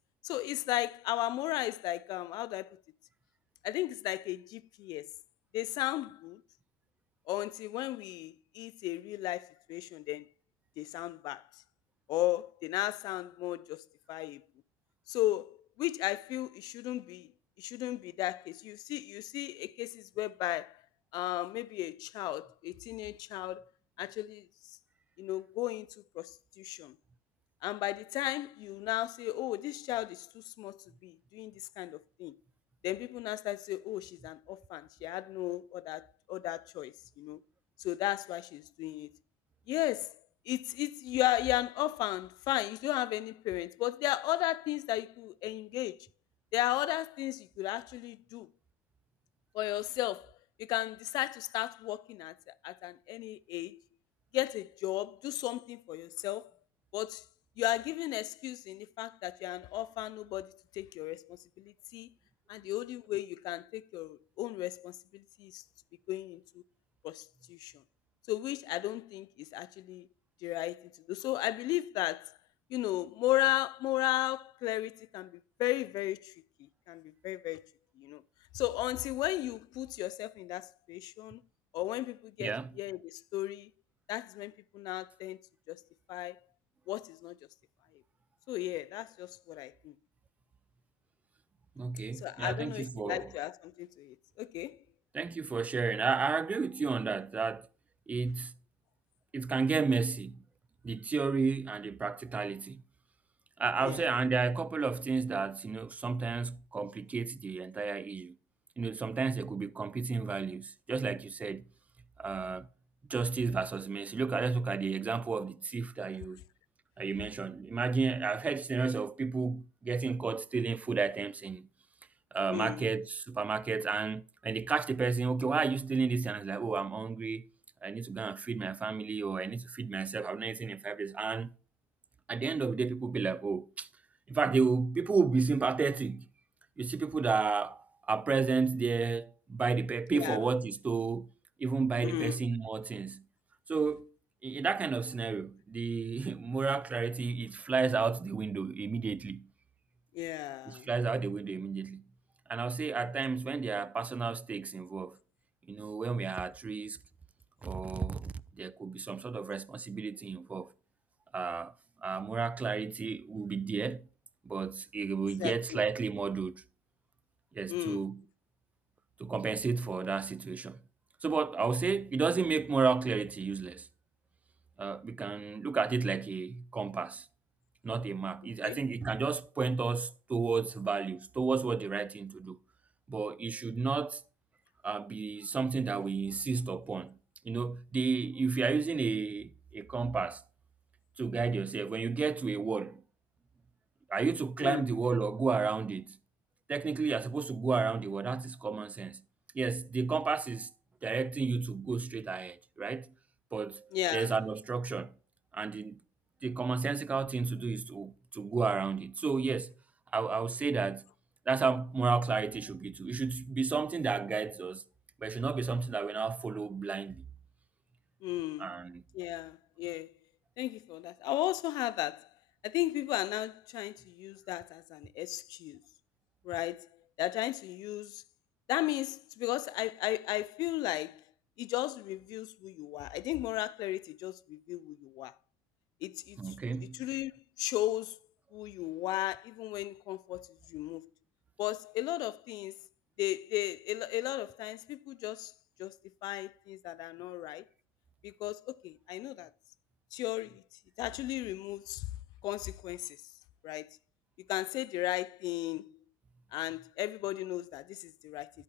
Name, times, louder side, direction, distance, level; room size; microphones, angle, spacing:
voice 1, 0.2-2.8 3.6-5.1 5.5-6.4 7.3-10.3 10.8-11.4 12.1-14.4 15.1-17.3 17.6-20.8 21.1-23.6 24.0-24.5 25.2-27.0 27.6-32.4 32.8-37.4 37.8-39.1 39.7-40.1 40.5-46.0 46.5-48.5 49.5-50.3 50.6-52.4 52.6-53.8 54.3-56.5 56.9-57.2 57.6-62.1 62.5-65.6 66.1-66.6 67.0-67.7 68.3-70.1 70.4-72.3 72.7-76.3 76.9-77.7 78.0-78.2 78.5-81.4 81.7-83.7 84.1-85.4 85.7-85.8 86.1-86.4 86.9-87.4 88.5-89.9 92.2-94.8 103.8-104.0 122.5-122.9 140.1-140.4 142.0-142.4 150.1-150.9 165.4-165.8 167.7-168.0 178.6-178.8 194.6-194.8 203.9-204.3 218.2-218.7 219.1-220.1 220.6-222.3 222.6-225.8 226.4-226.9 227.2-228.2 228.7-231.2 231.6-235.3 236.0-236.4 236.8-237.3 237.6-238.2 238.5-241.1 241.6-242.8 243.2-245.5 245.8-247.6 248.2-249.5 250.1-250.6 251.0-252.1 252.4-253.2 253.6-253.9 254.5-255.9 256.5-258.5, left 16 dB, 60° left, 0.4 m, -35 dB
voice 2, 82.4-82.7 91.8-93.3 95.1-97.7 98.1-98.5 99.3-100.4 100.8-102.8 103.6-108.4 108.8-111.7 112.2-112.7 113.1-116.4 117.0-121.7 122.3-127.4 127.8-131.5 132.3-133.9 134.3-136.3 136.8-141.3 141.6-143.3 143.7-144.1 144.4-149.5 150.7-152.1 152.5-155.2 155.7-157.0 157.6-160.7 161.3-161.7 162.0-164.1 164.5-166.6 167.5-168.2 169.2-170.8 171.2-173.9 174.8-177.3 177.8-182.6 183.1-184.2 184.8-187.2 187.4-190.4 191.2-193.0 194.1-196.2 196.7-199.2 199.5-200.7 201.0-203.1 203.5-205.2 205.5-206.0 206.4-209.7 210.1-211.1 211.5-214.8 215.2-217.2 218.6-219.0 236.4-237.0, right 4 dB, 20° right, 0.4 m, -32 dB
10.5 x 8.5 x 2.9 m
supercardioid pair, 115°, 8 cm